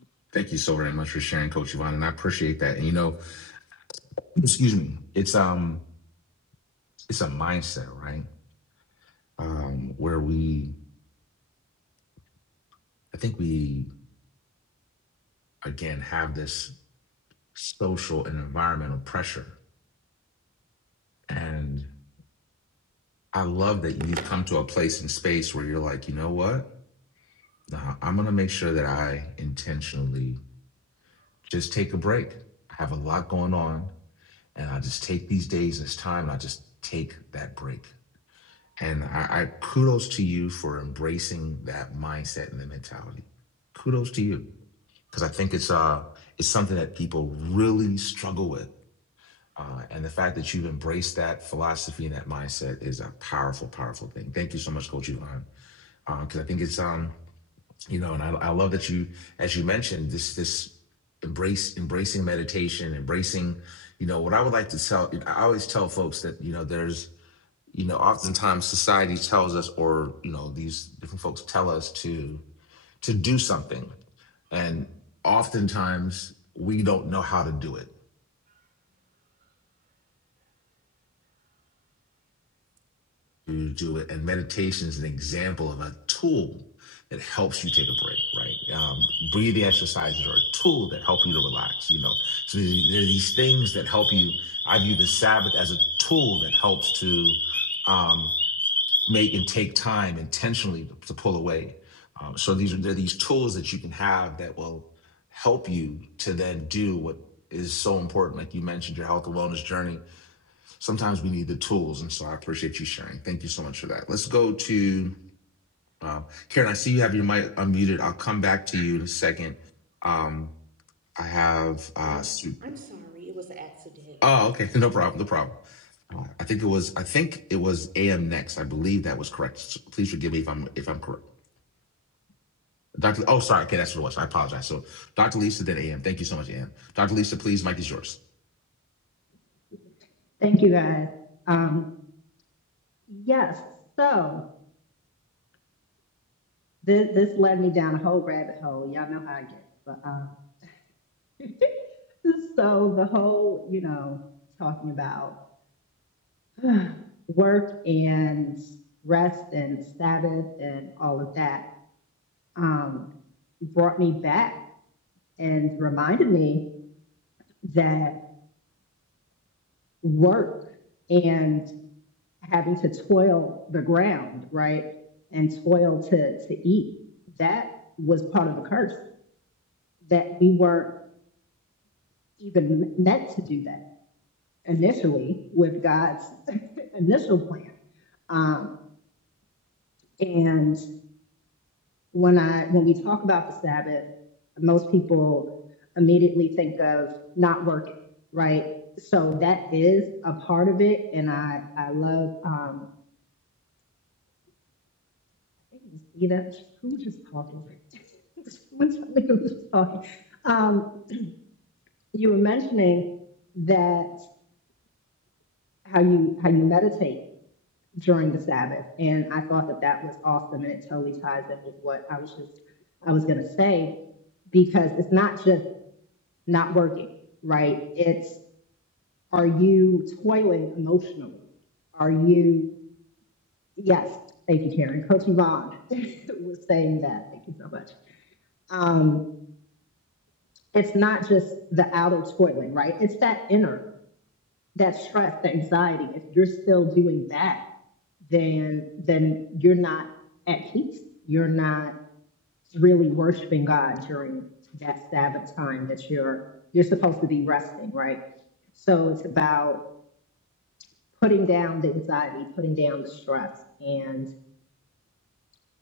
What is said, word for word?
Thank you so very much for sharing, Coach Yvonne, and I appreciate that. And you know, excuse me, it's um, it's a mindset, right? Um, where we, I think we, again, have this social and environmental pressure, and I love that you've come to a place and space where you're like, you know what? Now, I'm going to make sure that I intentionally just take a break. I have a lot going on, and I just take these days as time, and I just take that break. And I, I kudos to you for embracing that mindset and the mentality. Kudos to you, because I think it's uh it's something that people really struggle with. Uh, and the fact that you've embraced that philosophy and that mindset is a powerful, powerful thing. Thank you so much, Coach Yvonne, because uh, I think it's um. You know, and I, I love that you, as you mentioned, this this embrace embracing meditation, embracing, you know, what I would like to tell. I always tell folks that, you know, there's, you know, oftentimes society tells us, or, you know, these different folks tell us to to do something, and oftentimes we don't know how to do it. To do it, and meditation is an example of a tool that helps you take a break, right? Um, breathing exercises are a tool that help you to relax, you know. So there are these things that help you. I view the Sabbath as a tool that helps to um, make and take time intentionally to, to pull away. Um, so these are there are these tools that you can have that will help you to then do what is so important. Like you mentioned, your health and wellness journey. Sometimes we need the tools, and so I appreciate you sharing. Thank you so much for that. Let's go to Um, Karen, I see you have your mic unmuted. I'll come back to you in a second. Um, I have. Uh, Su- I'm sorry, it was an accident. Oh, okay, no problem, no problem. Uh, I think it was. I think it was A M Next. I believe that was correct. So please forgive me if I'm if I'm correct. Doctor Oh, sorry. Okay, that's what it was. I apologize. So, Doctor Lisa, then A M. Thank you so much, A M. Doctor Lisa, please, mic is yours. Thank you, guys. Um, yes. So. This, this led me down a whole rabbit hole. Y'all know how I get. But um, so the whole, you know, talking about work and rest and Sabbath and all of that um, brought me back and reminded me that work and having to toil the ground, right? And toil to, to eat, that was part of the curse, that we weren't even meant to do that initially with God's initial plan. Um, and when I when we talk about the Sabbath, most people immediately think of not working, right? So that is a part of it, and I, I love um, Eda, who was just talking? Someone who was talking. Um, you were mentioning that how you how you meditate during the Sabbath, and I thought that that was awesome, and it totally ties in with what I was just I was going to say, because it's not just not working, right? It's, are you toiling emotionally? Are you? Yes. Thank you, Karen. Coach Yvonne was saying that. Thank you so much. Um, it's not just the outer toiling, right? It's that inner, that stress, that anxiety. If you're still doing that, then then you're not at peace. You're not really worshiping God during that Sabbath time that you're you're supposed to be resting, right? So it's about putting down the anxiety, putting down the stress, and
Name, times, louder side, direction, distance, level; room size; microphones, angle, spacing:
voice 1, 0.3-3.6 4.4-5.8 7.1-8.3 9.4-10.8 13.1-13.9 15.6-16.7 17.6-19.5 21.3-21.9 23.3-26.7 27.7-30.4 31.5-32.3 32.7-33.9 34.6-37.8 38.8-43.2 43.7-44.4 45.1-48.7 49.6-57.1 57.8-60.7 61.2-67.1 67.7-72.4 72.7-73.9 74.5-74.9 75.2-77.9 83.5-98.3 99.1-104.8 105.3-107.1 107.5-110.3 110.7-115.1 116.0-119.6 120.0-120.5 121.2-122.6 124.2-131.2 132.9-138.2, left 4 dB, 80° left, 0.9 m, -26 dB
sound 1, 87.7-99.5, left 2 dB, 10° left, 2.4 m, -26 dB
voice 2, 122.6-124.2, right 3 dB, 45° right, 4.4 m, -38 dB
voice 3, 140.4-141.1 141.5-141.8 143.1-143.6 144.0-144.4 146.9-149.5 149.9-150.3 151.4-151.7 152.2-154.2 154.6-155.3 156.6-157.0 157.3-158.5 159.0-161.6 162.6-163.0 163.6-164.5 165.4-166.6 167.6-168.1 170.0-170.5 171.1-171.6 172.5-174.8 175.3-176.8 177.4-177.6 178.0-178.9 180.1-180.9 182.4-183.8 184.6-186.2 186.5-187.6 188.3-188.7 190.2-190.8 192.1-194.0 194.6-195.4 196.0-197.1 197.4-197.8 198.3-198.6 199.1-202.9 206.2-207.6 208.7-210.2 210.4-210.8 211.1-211.3 212.1-213.0 213.6-214.1 215.8-217.2 218.0-222.5 223.0-223.9 224.5-225.6 226.5-227.1 227.4-228.2 229.3-231.4 231.9-232.7 233.8-234.1 234.5-237.8 238.7-239.2 240.7-241.4 241.7-243.8 244.8-247.6 248.3-250.1 250.5-250.8 251.3-251.9 252.7-254.4 254.8-256.4 256.7-258.2 258.9-259.8 261.2-263.5 263.8-264.3, left 2 dB, 65° left, 1.6 m, -22 dB
27.0 x 19.0 x 5.6 m
head